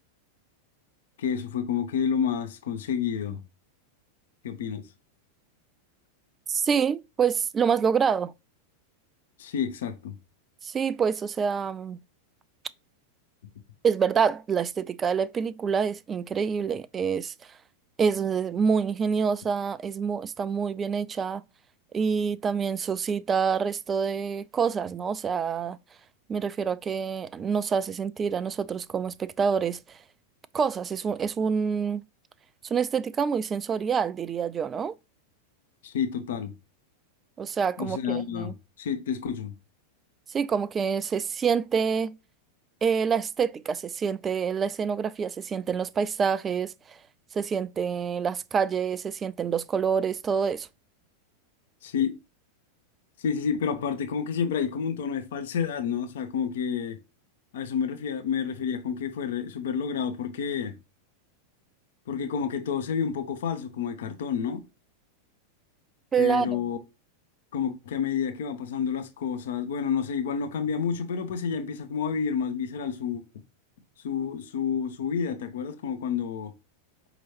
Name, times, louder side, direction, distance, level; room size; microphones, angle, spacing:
voice 1, 1.2-3.4 4.4-4.8 9.4-10.1 35.8-36.5 37.8-39.5 51.8-52.2 53.2-57.0 57.5-60.7 62.1-64.6 66.2-66.8 67.5-73.2 74.0-76.5, left 7 dB, 60° left, 0.8 m, -29 dB
voice 2, 6.5-8.3 10.6-12.0 13.8-17.3 18.0-21.4 21.9-25.8 26.3-30.0 30.5-32.0 32.6-35.0 37.4-38.5 40.3-42.2 42.8-47.0 47.3-50.7 66.1-66.6, right 6 dB, 20° right, 0.3 m, -27 dB
5.2 x 3.0 x 2.9 m
figure-of-eight pair, 90°, 0 cm